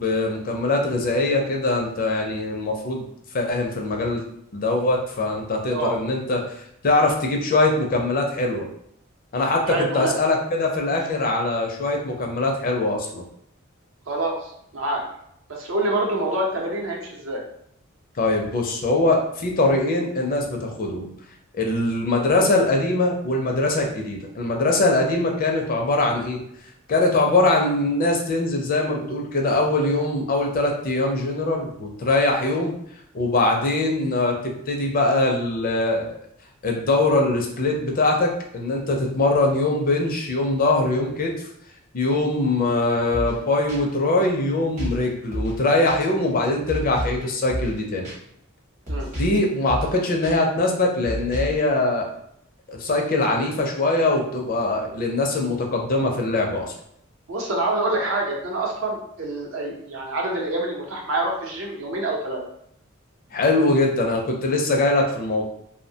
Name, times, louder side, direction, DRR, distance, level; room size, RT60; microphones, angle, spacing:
voice 1, 0.0-3.1 3.3-4.2 4.5-8.7 9.3-13.2 18.2-21.1 21.5-26.4 26.9-32.7 33.1-36.2 36.6-41.5 41.9-48.1 49.2-52.1 52.7-56.7 63.3-65.4, left 2 dB, 45° left, 1 dB, 0.5 m, -22 dB
voice 2, 9.7-10.1 14.1-15.0 15.5-17.4 48.9-49.1 57.3-62.4, right 2 dB, 70° right, -1 dB, 0.7 m, -26 dB
sound 1, 43.1-43.4 43.7-43.8 44.8-45.0 45.3-45.6 45.9-46.0 46.7-47.2 47.5-47.8 48.0-48.2 48.9-49.4 49.7-49.9 50.2-50.3 51.0-51.6, equal, 40° right, 0.8 m, -30 dB
2.6 x 2.1 x 2.7 m, 0.72 s
head